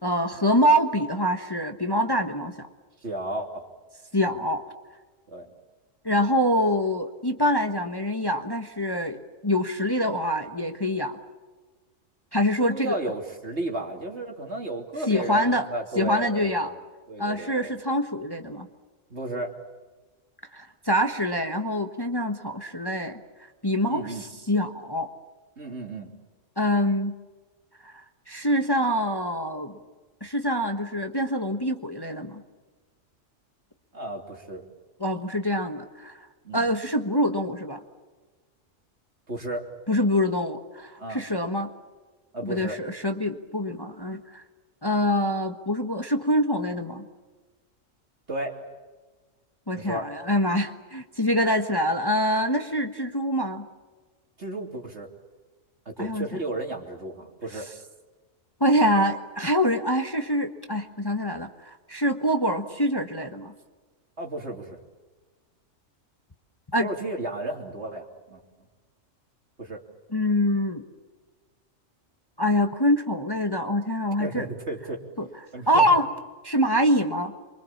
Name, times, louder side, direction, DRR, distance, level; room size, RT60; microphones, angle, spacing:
voice 1, 0.0-2.7 4.1-4.6 6.0-11.2 12.3-13.0 15.1-15.7 16.0-16.7 17.2-18.7 20.5-23.2 23.6-24.1 24.5-25.1 26.6-27.1 27.8-29.7 30.2-32.4 35.0-36.3 36.5-37.8 39.9-41.7 42.4-44.4 44.8-47.0 49.7-53.7 56.0-56.4 57.5-57.6 58.6-63.5 66.7-66.9 70.1-70.8 72.4-74.5 75.2-75.3 75.7-76.1 76.4-77.3, equal, 20° left, 5 dB, 1.3 m, -25 dB
voice 2, 3.0-3.7 4.2-4.4 5.3-5.5 12.6-16.8 17.1-17.8 19.1-19.5 23.9-24.2 25.6-26.1 33.9-34.6 36.4-36.7 39.3-39.7 41.0-41.3 42.3-42.8 48.3-48.6 49.7-50.1 54.4-55.1 55.8-57.7 64.2-64.8 66.8-68.4 69.6-69.8 74.2-75.0 75.5-75.9, right 2 dB, 55° right, 2 dB, 3.4 m, -33 dB
28.5 x 24.0 x 7.4 m, 1.3 s
omnidirectional pair, 1.3 m